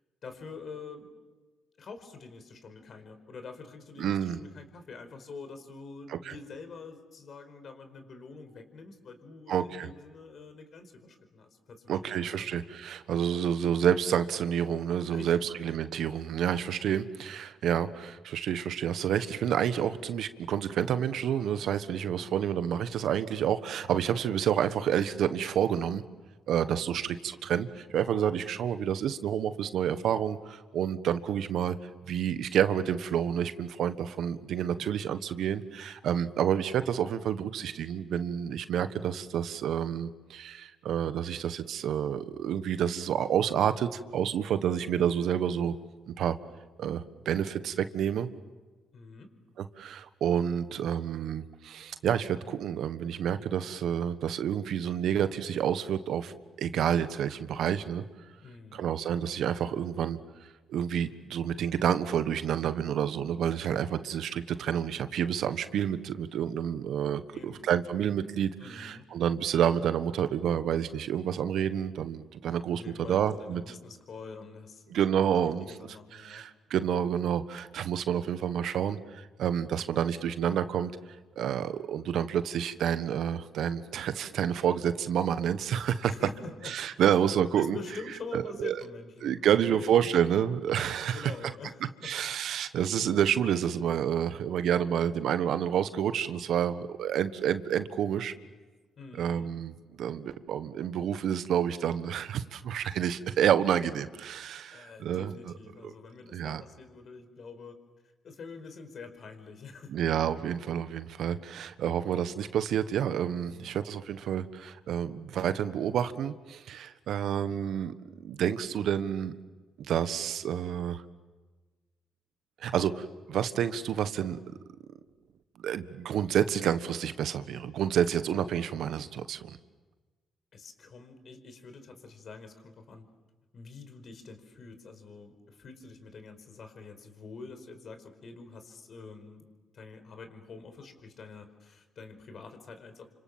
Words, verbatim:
Dafür, äh, rauchst du die nächste Stunde keine oder dafür trinkst du die nächste Mhm. Stunde keinen Kaffee. Einfach so, dass du Okay. dir selber sozusagen damit 'ne Belohnung wegnimmst, weil du in Okay. dem Sinne, äh, 'ne Grenze überschritten hast, falls du Okay, verstehst, ich was ich meine. verstehe. Also so so Selbstsanktionierung, ne, so Richtig, richtig. Selbstreglementierung. Ja, ich verstehe. Ja, ich verstehe, ich verstehe. Hast du recht. Ich bin da eigentlich auch ziemlich 'n konsequenter Mensch so, ne? Das heißt, wenn ich mir was vornehme, dann mache ich das eigentlich auch. Aber ich habe es mir bisher auch einfach ehrlich gesagt nicht vorgenommen, äh, das so strikt zu trennen. Ich habe einfach gesagt: „Ich schaue mal, wie das ist, ne, Homeoffice, neue Erfahrung und dann gucke ich mal, wie ich gehe einfach mit dem Flow, ne? Ich bin Freund davon, Dinge natürlich anzugehen. Ähm, aber ich werde das auf jeden Fall berücksichtigen, wenn ich merke, dass das, ähm äh, dass ich das jetzt, äh, irgendwie dass es so ausartet ausufert, dass ich mir da so selber so 'n paar, äh, Benefits wegnehme. Mhm. Ja. Und, ähm, ja, ich werde gucken, ähm, wenn ich merke, dass, äh, das irgendwie so negativ sich auswirkt auf egal jetzt welchen Bereich, ne? Mhm. Kann auch sein, dass ich einfach irgendwann irgendwie so mit den Gedanken voll durcheinander bin oder so, ne, weil ich halt einfach diese strikte Trennung nicht habe. Hier bist du am Spiel mit mit irgend 'nem, äh, k kleinen Familienmitglied Mhm. und dann bist du da mit deiner Mutter über, weiß ich nicht, irgendwas am Reden, dann deine Großmutter Nebenbei da läuft einfach 'n mit Business Call und das kann man Genau, und definitiv falsch machen, ja. genau, genau. Da muss man auf jeden Fall mal schauen, ähm, dass man da nicht durcheinander kommt, äh, und du dann plötzlich dein äh, dein deine Vorgesetzte Mama nennst. Ne, da muss man Ist gucken. bestimmt schon mal Äh, passiert von Menschen. äh, kann ich mir vorstellen, ne? Genau. Das ist in der Schule ist das immer äh, immer gerne mal dem einen oder anderen rausgerutscht und es war end end endkomisch. Mhm. Ähm, dann im im Beruf ist es, glaube ich, dann wahrscheinlich eher unangenehm, Äh, ne? definitiv. Also, wenn mir Äh, das mal ja. passieren würde, ich glaube, das wäre mir 'n bisschen sehr peinlich. Ja, auf jeden Fall, auf jeden Fall. Äh, hoffen wir, dass es nicht passiert. Ja, ähm, ich werde das auf jeden Fall, äh, weiterhin beobachten. Ähm, denkst du denn, dass, äh also, was denkst du, was denn, äh, grundsätzlich langfristig besser wäre? Grundsätzlich jetzt unabhängig von meiner Situation. Es kommt ich ich würde tatsächlich sagen, es kommt drauf an, wie du dich denn fühlst. Also, fühlst du dich mit der ganzen Sache jetzt wohl, dass du jetzt sagst, okay, du hast, ähm, deine Arbeit im Homeoffice, sprich deine deine private Zeit als auch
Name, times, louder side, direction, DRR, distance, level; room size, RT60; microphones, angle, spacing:
voice 1, 0.2-1.1 1.8-12.6 15.1-15.5 22.1-22.5 26.9-27.1 34.7-34.9 44.5-44.8 48.9-49.3 58.4-58.9 67.3-67.6 68.6-69.1 72.7-76.4 86.0-86.7 87.5-90.1 91.0-92.1 99.0-99.5 104.7-107.8 108.2-109.9 113.4-113.7 117.2-117.6 130.5-133.0 133.5-143.1, left 4 dB, 55° left, 8 dB, 5.0 m, -46 dB
voice 2, 4.0-4.4 6.1-6.3 9.5-9.9 11.9-26.0 26.5-31.8 32.1-45.7 46.1-46.3 46.8-48.3 49.6-58.0 58.7-60.2 60.7-73.6 74.9-75.6 76.2-80.9 81.4-86.1 86.6-87.8 88.3-88.8 89.2-91.3 92.0-98.3 99.2-105.3 105.8-105.9 106.3-106.6 109.9-117.9 118.2-119.3 119.9-121.0 122.6-124.4 125.6-129.6, right 9 dB, 70° right, 12 dB, 1.3 m, -29 dB
29.5 x 26.5 x 7.4 m, 1.3 s
hypercardioid pair, 55°, 0 cm